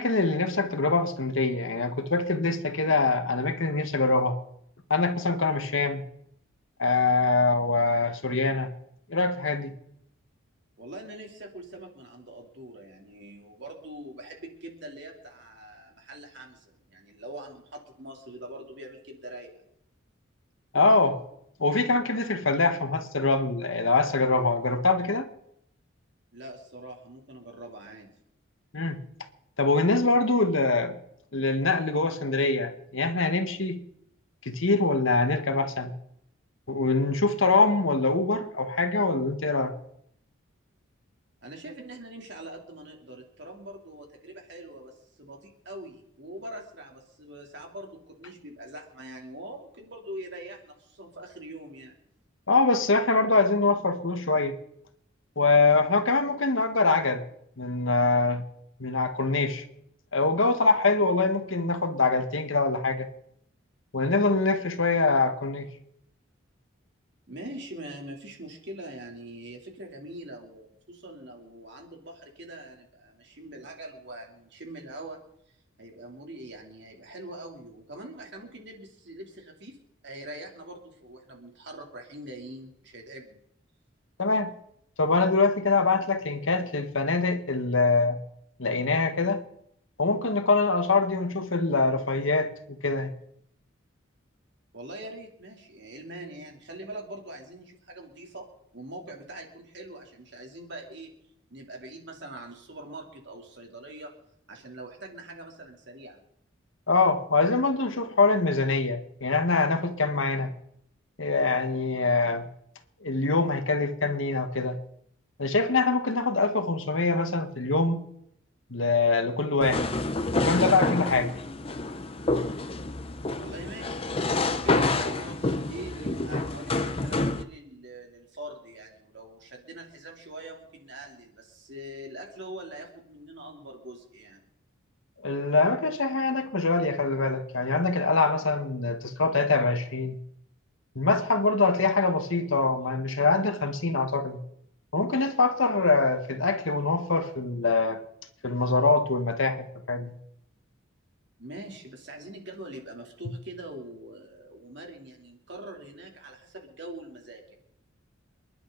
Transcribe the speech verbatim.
الأماكن اللي نفسك تجربها في اسكندرية؟ يعني أنا كنت بكتب لستة كده عن الأماكن اللي نفسي أجربها. عندك مثلا كرم الشام، آه وسوريانا. إيه رأيك في الحاجات دي؟ والله انا نفسي اكل سمك من عند قدوره يعني، وبرضه بحب الكبده اللي هي بتاع محل حمزه، يعني اللي هو عند محطه مصر ده برضه بيعمل كبده رايقه. آه وفي كمان كبدة الفلاح في محطة الرمل، لو عايز تجربها جربتها قبل كده؟ لا الصراحه ممكن اجربها عادي. مم. طب وبالنسبة برضو ل- للنقل جوه اسكندرية، يعني إحنا هنمشي كتير ولا هنركب أحسن؟ ونشوف ترام ولا أوبر أو حاجة، ولا أنت إيه رأيك؟ انا شايف ان احنا نمشي على قد ما نقدر، الترام برضه هو تجربه حلوه بس بطيء قوي، واوبر اسرع بس ساعات برضه الكورنيش بيبقى زحمه يعني، وهو ممكن برضه يريحنا خصوصا في اخر يوم يعني. اه بس احنا برضو عايزين نوفر فلوس شوية، واحنا كمان ممكن نأجر عجل من آه، من على الكورنيش. آه، والجو طلع حلو والله، ممكن ناخد عجلتين كده ولا حاجة، ونفضل نلف شوية على الكورنيش. ماشي، ما ما فيش مشكلة يعني، هي فكرة جميلة وخصوصا لو عند البحر كده نبقى ماشيين بالعجل ونشم الهوا، هيبقى مريح يعني، هيبقى حلو قوي. وكمان احنا ممكن نلبس لبس خفيف هيريحنا برضو في واحنا بنتحرك رايحين جايين، مش هيتعبنا. تمام. طب أنا دلوقتي كده هبعت لك لينكات للفنادق اللي لقيناها كده، وممكن نقارن الأسعار دي ونشوف الرفاهيات وكده. والله يا ريت، ماشي، ايه المانع يعني؟ خلي بالك برضو عايزين نشوف حاجة نظيفة والموقع بتاعها يكون حلو، عشان مش عايزين بقى ايه نبقى بعيد مثلا عن السوبر ماركت او الصيدلية، عشان لو احتاجنا حاجة مثلا سريعة. اه وعايزين برضه نشوف حوار الميزانية، يعني احنا هناخد كام معانا، يعني آه، اليوم هيكلف كام لينا وكده. انا شايف ان احنا ممكن ناخد ألف وخمسمية مثلا في اليوم ل- لكل واحد، نملى بقى كل حاجة. والله ماشي، الفكرة بس احنا نظبط ايه حوالي ستة آلاف جنيه لل- للفرد يعني، ولو شدينا الحزام شوية ممكن نقلل، بس الأكل هو اللي هياخد مننا أكبر جزء يعني. الأماكن السياحية هناك مش غالية، خلي بالك، يعني عندك القلعة مثلا التذكرة بتاعتها بعشرين. المتحف برضه هتلاقيه حاجة بسيطة، ما- مش هيعدي الخمسين أعتقد. وممكن ندفع أكتر آه، في الأكل، ونوفر في ال- في المزارات والمتاحف والحاجات دي. ماشي، بس عايزين الجدول يبقى مفتوح كده و... ومرن يعني، نقرر هناك على حسب الجو والمزاج يعني.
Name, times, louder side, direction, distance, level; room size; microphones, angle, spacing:
voice 1, 0.0-4.4 4.9-6.0 6.8-8.7 9.1-9.7 20.7-21.2 21.6-25.3 28.7-29.0 29.6-31.0 31.3-33.8 34.4-35.9 36.7-39.7 52.5-54.6 55.4-57.2 57.6-58.4 58.8-59.6 60.1-63.1 63.9-65.7 84.2-84.5 85.0-88.2 88.6-89.4 90.0-92.5 92.8-93.1 106.9-110.5 111.2-112.5 113.0-114.8 115.4-118.0 118.7-119.9 120.4-121.3 135.2-140.2 140.9-144.4 144.9-148.0 148.4-150.2, left 3 dB, 80° left, 1.5 m, -24 dB
voice 2, 10.8-19.6 26.3-28.1 41.4-52.0 67.3-75.2 75.8-83.4 94.7-101.1 101.5-104.1 104.5-106.2 123.4-134.4 151.4-157.5, right 1 dB, 60° right, 3.3 m, -43 dB
sound 1, 119.6-127.4, left 2 dB, 30° left, 0.8 m, -28 dB
27.5 x 11.0 x 4.0 m
head